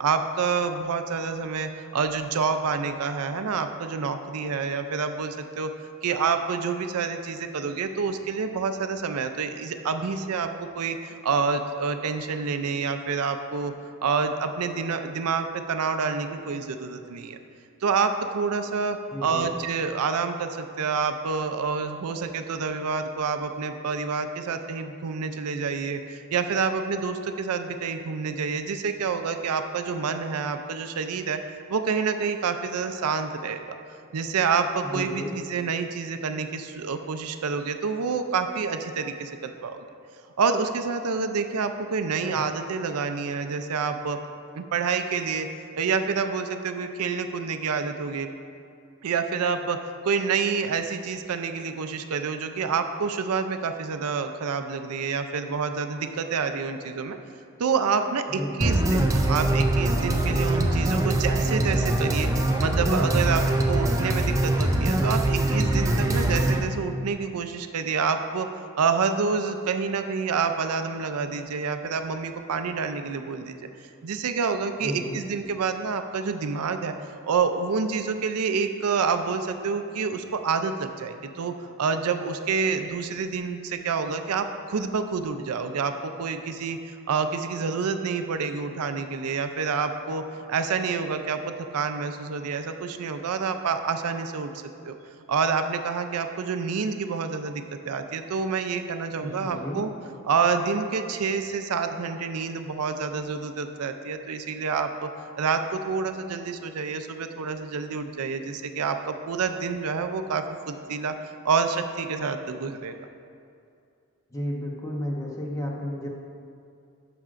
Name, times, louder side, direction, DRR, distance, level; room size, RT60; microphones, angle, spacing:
voice 1, 0.0-5.7 6.0-13.7 14.0-17.4 17.8-31.4 31.7-33.8 34.1-35.2 35.5-39.8 40.4-44.2 44.5-45.5 45.7-48.3 49.0-57.2 57.6-62.3 62.6-68.5 68.8-73.6 74.0-76.9 77.2-95.0 95.3-99.9 100.2-105.1 105.4-113.0, right 5 dB, 85° right, 8 dB, 0.5 m, -28 dB
voice 2, 19.1-19.5 34.8-35.3 42.2-42.4 58.3-58.8 74.8-75.3 99.2-99.8 114.3-116.1, left 1 dB, 15° left, -1 dB, 0.8 m, -33 dB
sound 1, 58.6-66.6, right 1 dB, 15° right, 0.4 m, -23 dB
12.0 x 5.9 x 2.5 m, 2.5 s
head